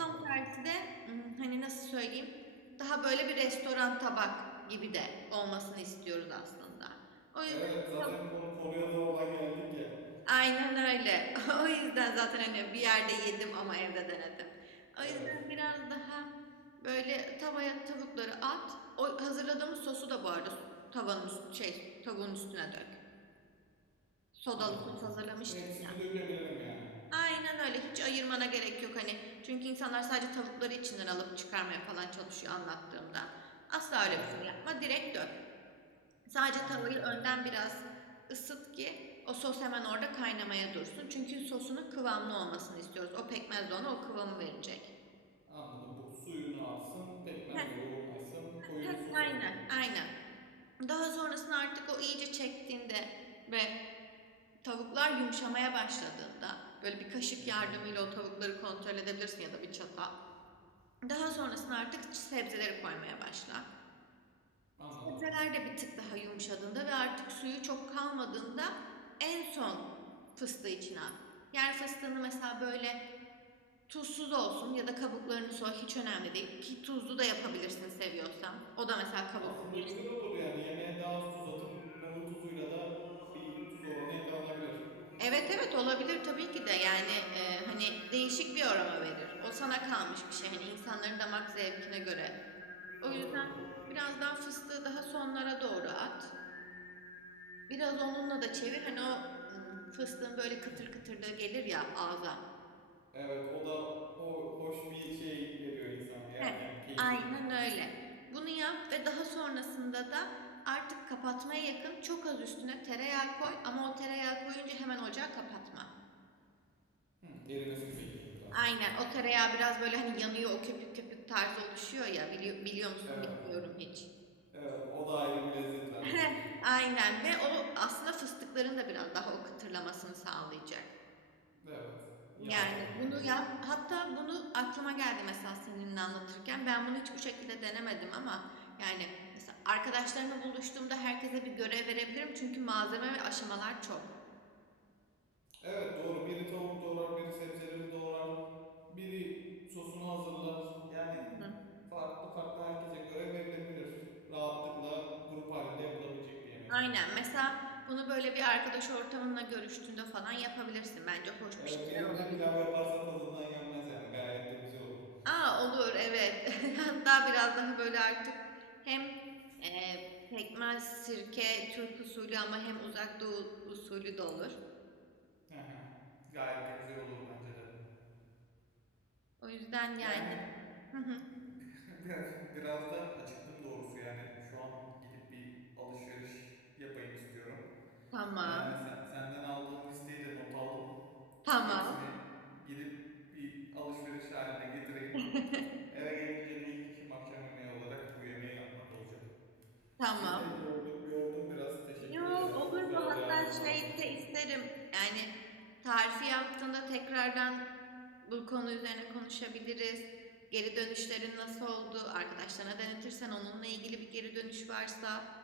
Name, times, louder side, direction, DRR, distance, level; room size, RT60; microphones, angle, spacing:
voice 1, 0.0-2.3 2.8-7.0 7.3-7.6 8.0-8.1 10.3-16.3 16.8-20.6 20.9-22.9 24.3-26.0 27.1-35.3 36.3-38.0 38.3-39.0 39.2-44.8 47.5-47.7 48.6-50.1 50.8-53.1 53.5-53.7 54.6-60.1 61.0-63.7 65.0-68.8 69.2-69.8 70.4-71.1 71.5-73.0 73.9-79.8 85.2-92.3 93.0-93.5 93.9-96.3 97.7-102.4 106.4-106.5 107.0-107.9 108.3-110.4 110.7-115.9 118.5-124.1 126.0-130.9 132.4-144.0 151.1-151.6 156.7-157.6 157.9-162.4 165.3-168.4 168.8-169.1 169.6-170.0 170.3-174.6 179.4-180.4 180.9-181.2 188.1-188.8 191.4-192.0 195.1-195.7 200.0-200.5 202.1-204.7 204.9-205.3 205.8-207.6 208.2-210.0 210.5-215.2, right 5 dB, 70° right, 8 dB, 0.4 m, -37 dB
voice 2, 7.5-9.9 15.0-15.3 24.5-24.9 25.5-26.9 34.0-34.3 36.6-37.0 45.5-49.3 57.4-57.7 64.8-65.2 79.4-81.7 82.0-82.9 83.3-84.8 93.1-93.7 103.1-103.9 104.2-107.0 117.2-118.6 123.1-123.3 124.5-126.2 131.6-132.0 132.3-133.3 145.6-148.3 148.9-149.3 149.7-151.3 151.9-156.7 161.6-165.0 175.5-175.9 176.3-177.7 180.0-180.4 181.6-185.5 185.8-187.6 188.4-190.9 191.6-192.1 192.6-192.9 193.3-195.1 195.9-199.2 200.2-204.1, right 2 dB, 45° right, -3 dB, 0.9 m, -42 dB
Singing, 81.4-101.1, left 2 dB, 75° left, 0.8 m, -50 dB
5.6 x 4.5 x 5.1 m, 2.3 s
head